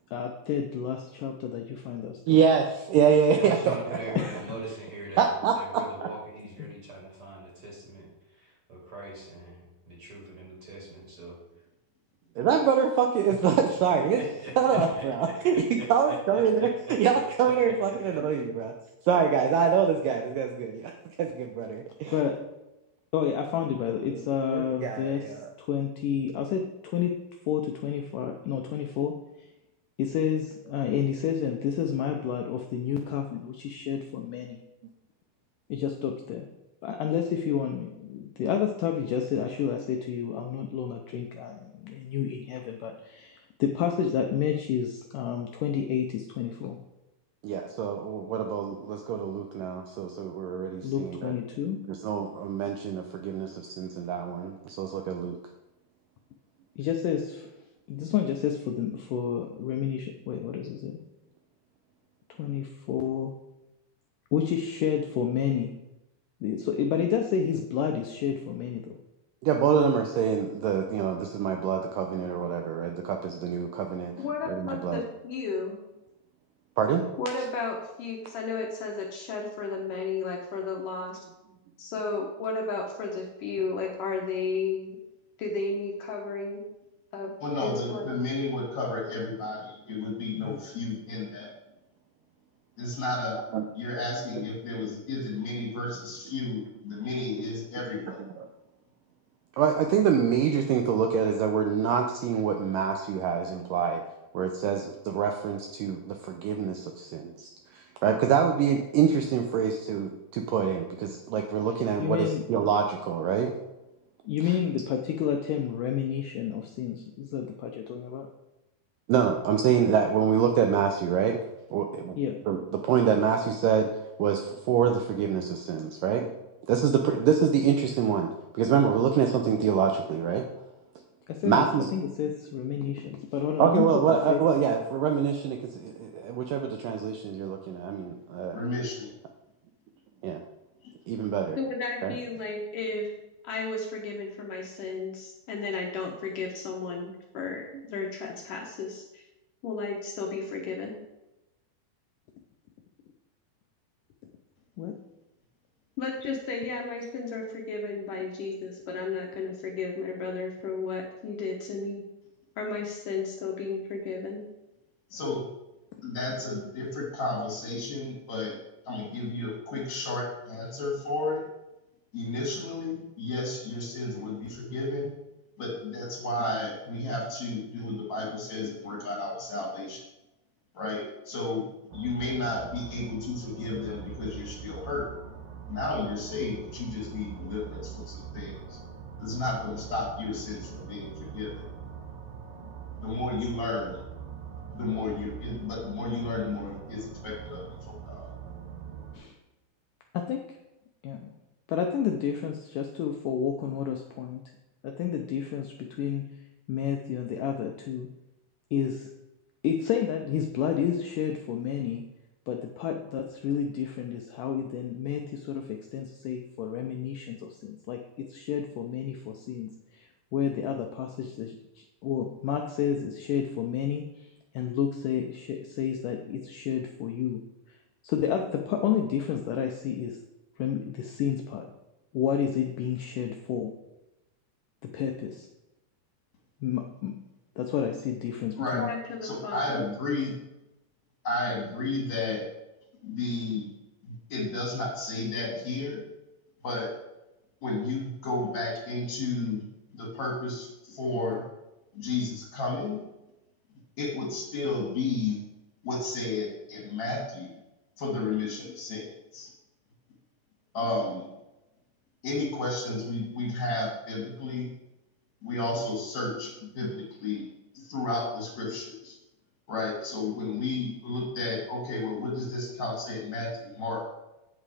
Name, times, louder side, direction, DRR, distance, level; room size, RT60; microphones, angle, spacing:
voice 1, 0.1-2.4 4.2-4.4 6.6-6.7 14.8-14.9 22.1-22.4 23.1-25.3 25.6-27.1 27.5-29.2 30.0-34.6 35.7-36.5 36.8-46.8 50.8-51.8 56.8-57.5 57.9-61.0 62.4-63.3 64.3-65.7 66.4-69.0 74.2-74.3 90.3-90.6 112.0-112.4 114.2-118.3 122.2-122.4 131.3-131.7 131.9-134.4 154.8-154.9 199.1-199.3 200.1-200.4 201.0-201.3 201.7-204.4 204.8-206.2 206.7-208.1 208.7-209.1 209.6-212.0 212.5-218.0 218.3-224.3 224.5-227.4 228.0-230.2 230.6-231.7 232.1-233.7 234.9-235.5 236.6-237.1 237.6-238.9, left 9 dB, 90° left, 4 dB, 1.8 m, -30 dB
voice 2, 2.3-4.2 5.2-5.6 12.4-14.2 14.6-16.7 17.0-18.7 19.0-20.9 21.2-22.2 24.1-24.2 24.5-25.5 47.4-51.3 51.9-55.4 69.4-74.1 74.5-75.0 76.8-77.0 93.5-93.6 98.4-98.5 99.6-104.0 104.3-113.5 114.4-114.6 119.1-121.4 121.7-122.2 122.5-123.9 124.2-126.3 126.7-128.3 128.5-130.4 131.4-131.9 133.6-138.6 140.2-140.4 141.1-141.6 142.0-142.1, right 7 dB, 90° right, 4 dB, 1.9 m, -25 dB
voice 3, 3.3-5.3 5.5-11.4 14.2-15.3 16.1-16.7 17.1-17.5 18.3-18.4, right 3 dB, 40° right, -2 dB, 2.3 m, -41 dB
voice 4, 74.2-75.8 77.2-81.2 81.8-84.9 85.4-86.6 87.1-87.3 87.6-88.1 141.6-143.1 143.5-149.2 149.6-151.0 156.0-162.0 162.6-164.4 238.6-239.8, left 4 dB, 70° left, 1 dB, 2.2 m, -33 dB
voice 5, 87.4-91.5 92.8-93.4 93.8-98.2 138.5-139.1 140.8-140.9 165.1-165.5 166.0-168.6 168.8-171.4 172.1-175.1 175.6-180.0 180.7-181.7 181.9-185.0 185.7-188.8 189.2-191.6 193.0-194.0 194.7-198.3 238.6-238.8 239.2-240.4 241.2-242.4 243.0-243.7 244.0-246.0 246.6-246.9 247.6-249.6 249.9-251.4 251.9-253.0 254.0-255.4 255.8-257.5 258.0-259.5 260.7-261.3 262.2-264.7 265.4-267.5 267.7-269.2 269.7-274.1, left 3 dB, 50° left, -1 dB, 3.1 m, -32 dB
sound 1, 181.9-199.2, right 7 dB, 70° right, 2.7 m, -42 dB
8.6 x 7.6 x 4.9 m, 0.96 s
omnidirectional pair, 4.7 m